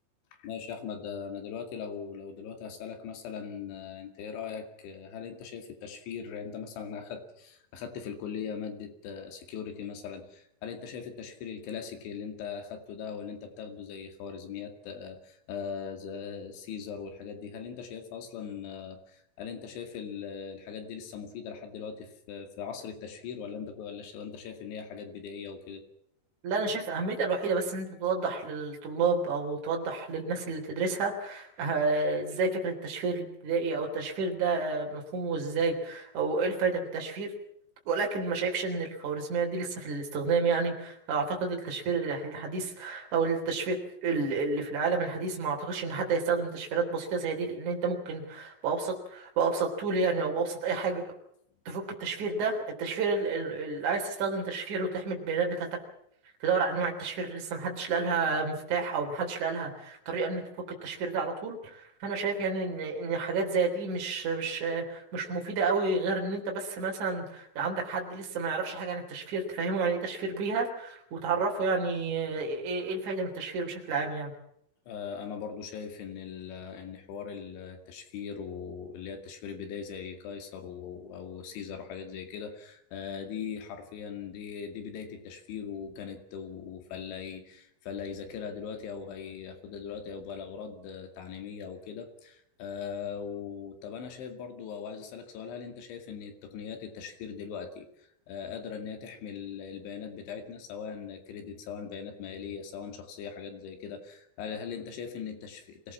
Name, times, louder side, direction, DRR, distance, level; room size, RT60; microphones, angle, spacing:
voice 1, 0.4-25.8 74.9-105.9, left 7 dB, 75° left, 6 dB, 4.6 m, -40 dB
voice 2, 26.4-37.3 37.9-51.0 51.7-55.7 56.4-60.4 60.8-74.3, right 4 dB, 40° right, 1 dB, 4.7 m, -30 dB
24.5 x 18.0 x 7.3 m, 0.72 s
omnidirectional pair, 5.6 m